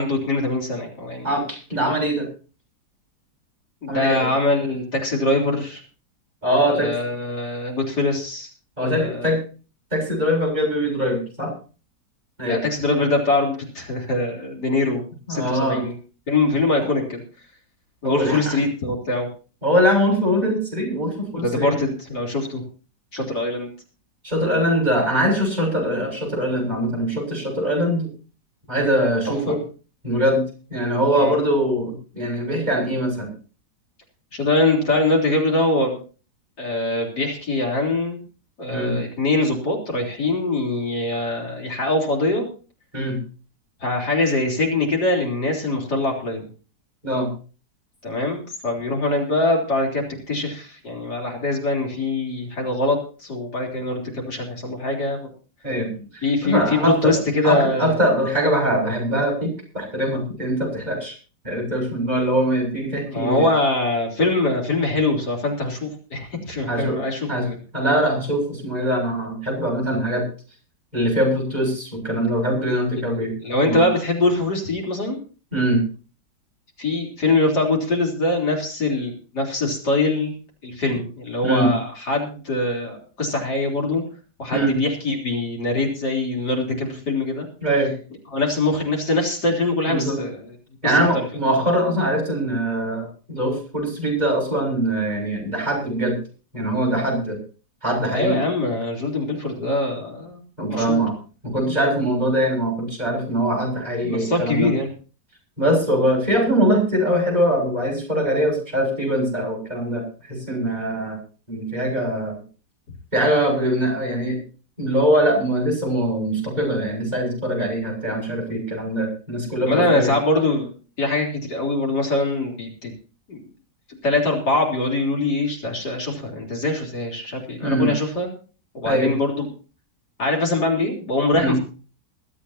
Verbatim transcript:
عنده اتنين وتمانين سنة يعني. عم... ده عمل ايه ده؟ عمل ده ايه ده؟ عمل تاكسي درايفر، اه تاكسي آه جود فيلس. هو تاك... آه تاك... تاكسي درايفر غير بيبي درايفر صح؟ لا ايوه تاكسي درايفر ده بتاع روبرت دينيرو اه ستة وسبعين، فيلم فيلم ايكونيك كده. وولف فول ستريت هو بتاعه. هو لا وولف وول ستريت وولف فول ذا ستريت. ديبارتد لو شفته. شاتر ايلاند. شاتر ايلاند انا عايز اشوف شاتر شاتر ايلاند عامة، انا مش شفت شاتر ايلاند، عايز تحفة. اشوفه بجد. يعني هو مم. برضو يعني بيحكي عن ايه مثلا؟ شاتر ايلاند بتاع ليوناردو دي كابريو ده هو آه بيحكي عن آه امم اتنين ظباط رايحين ي- يحققوا في قضية، امم حاجة زي سجن كده للناس المختلة عقليا. اه تمام، فبيروحوا هناك بقى، بعد كده بتكتشف يعني مع الأحداث بقى إن في حاجة غلط، وبعد كده ليوناردو دي كابريو مش هيحصل له حاجة. ايوه. في في في انا بلوت تويست اكتر كده. أك- اكتر حاجه بح- بحبها فيك بحترمها فيك ان انت ما بتحرقش، يعني انت مش من النوع اللي هو ما تيجي تحكي. هو فيلم فيلم حلو بصراحة، فأنت هشوف هشوف عايز أشوفه هشوف يعني. لا لا هشوف اسمه ايه ده، انا بحب عامه الحاجات اللي فيها بلوت تويست والكلام ده، بحب ليوناردو دي كابريو. لو أنت بقى بتحب وولف أوف وول ستريت مثلا، امم في فيلم اللي هو بتاع جود فيلز ده نفس ال... نفس ستايل الفيلم، اللي هو امم حد قصة حقيقية برضو، وحد امم بيحكي بيناريت زي ليوناردو دي كابريو في الفيلم كده. ايوه هو نفس المخرج، نفس نفس ستايل الفيلم، كل حاجة، بس بالظبط. يعني قصة انا مختلفة. مؤخرا اصلا عرفت ان ذا وولف فول ستريت ده اصلا آه، يعني ده حد بجد، يعني هو ده حد حد أيوة يا حقيقي. عم، جوردن بيلفورد ده مشهور. فما ما كنتش عارف الموضوع ده، يعني ما كنتش عارف ان هو حد حقيقي نصاب والكلام كبير ده. يعني. بس والله في افلام والله كتير قوي حلوه ببقى عايز اتفرج عليها، بس مش عارف ليه بنسى او الكلام ده، بحس ان آه، ان في حاجه في حاجه بن- يعني اللي هو لا ما لسه م- مفتقدة، يعني لسه عايز اتفرج عليها بتاع مش عارف ايه الكلام ده، الناس كلها مثلا بتتفرج ساعات عليه. برضو في حاجات كتير قوي برضو، مثلا بيت... تلاتة أربعة بيقعدوا يقولوا لي إيش أشوفها، أنت إزاي ما شفتهاش مش عارف إيه، أنا بقول امم هشوفها. وبعدين ايوه برضو عارف مثلا بعمل إيه؟ بقوم رايح امم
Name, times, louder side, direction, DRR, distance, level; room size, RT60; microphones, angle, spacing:
voice 1, 0.0-1.3 3.8-5.8 6.7-8.5 8.8-9.4 12.4-15.0 15.3-15.9 16.3-17.2 18.0-19.3 21.3-22.6 23.1-23.7 29.5-29.6 31.2-31.3 34.3-36.0 36.6-38.2 38.6-42.5 43.8-46.4 48.0-55.3 56.2-58.0 63.1-67.6 73.4-75.2 76.8-80.3 80.6-84.0 84.4-87.5 88.3-90.4 90.8-91.3 98.1-100.4 100.7-101.0 104.0-104.9 119.7-122.9 123.3-123.4 123.9-128.3 128.7-129.5 130.2-131.6, left 2 dB, 70° left, -1 dB, 4.2 m, -23 dB
voice 2, 1.2-2.3 3.9-4.3 6.4-6.9 8.8-9.4 9.9-11.5 12.4-12.6 15.3-15.8 18.0-18.6 19.6-21.8 24.2-28.1 28.7-29.6 30.0-30.4 30.7-33.3 38.7-39.0 42.9-43.2 47.0-47.3 55.6-61.2 61.4-63.5 66.7-67.0 67.3-67.5 67.7-70.2 70.9-73.3 73.6-73.8 75.5-75.8 81.4-81.7 84.5-84.7 87.6-87.9 89.9-90.2 90.8-96.1 96.5-97.4 97.8-98.4 100.6-101.1 101.4-104.7 105.6-111.2 111.5-112.4 113.1-114.4 114.8-120.1 127.6-127.9 128.8-129.1 131.3-131.6, equal, 25° right, -1 dB, 7.2 m, -22 dB
22.0 x 13.0 x 2.9 m, 0.36 s
omnidirectional pair, 1.8 m